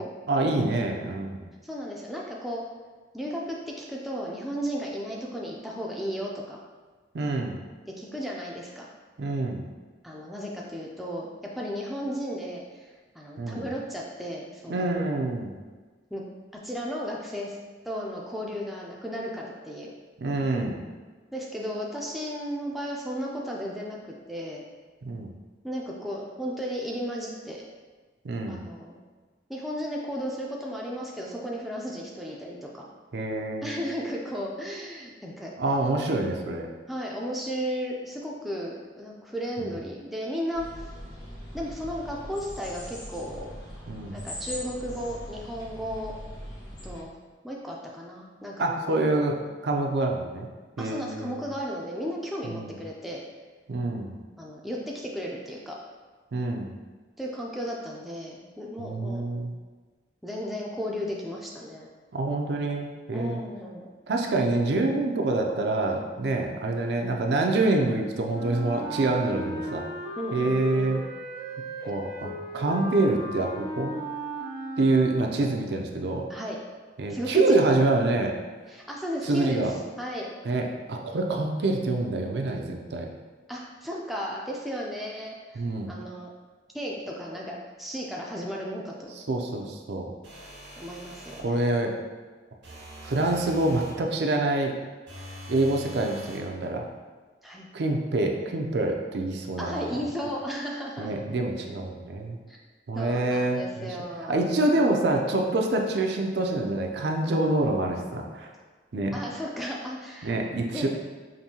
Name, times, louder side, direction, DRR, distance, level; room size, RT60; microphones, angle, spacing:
voice 1, 0.3-1.4 7.1-7.6 9.2-9.7 13.4-13.6 14.7-15.6 20.2-20.9 25.0-25.3 28.2-28.7 33.1-33.7 35.6-36.7 39.6-39.7 43.9-44.2 48.6-50.5 50.8-51.4 52.4-52.7 53.7-54.2 56.3-56.7 58.8-59.5 62.1-63.4 64.1-69.8 70.3-71.0 71.8-73.9 74.8-76.3 77.0-78.3 79.2-79.7 80.4-83.1 85.6-85.9 89.3-90.1 91.4-91.9 93.0-94.7 95.5-96.9 97.7-99.9 101.0-102.4 102.9-103.9 104.3-108.5 108.9-109.2 110.2-110.9, right 2 dB, 70° right, 2 dB, 0.4 m, -26 dB
voice 2, 1.6-2.6 3.1-6.6 8.0-8.9 10.0-14.9 16.1-16.2 16.5-17.6 17.8-19.9 21.3-24.6 25.6-27.6 28.5-29.0 29.5-32.9 33.6-35.5 36.9-40.9 41.5-43.5 44.1-46.1 46.8-47.2 47.4-49.0 50.8-53.2 54.4-55.8 57.2-59.2 60.2-61.9 63.1-63.9 70.2-71.0 76.3-76.6 77.1-77.6 78.7-80.3 83.5-86.3 86.7-89.1 90.8-91.6 97.4-97.7 99.6-101.1 102.5-102.6 102.9-104.3 109.1-110.3 110.7-110.9, equal, ahead, -3 dB, 0.3 m, -34 dB
sound 1, 40.5-47.0, equal, 70° left, 1.5 m, -41 dB
Wind instrument woodwind instrument, 68.3-75.6, right 1 dB, 55° left, 1.2 m, -36 dB
sound 2, 90.2-91.5 92.6-94.0 95.1-96.5, equal, 90° right, 1.1 m, -43 dB
5.1 x 2.6 x 2.8 m, 1.4 s
head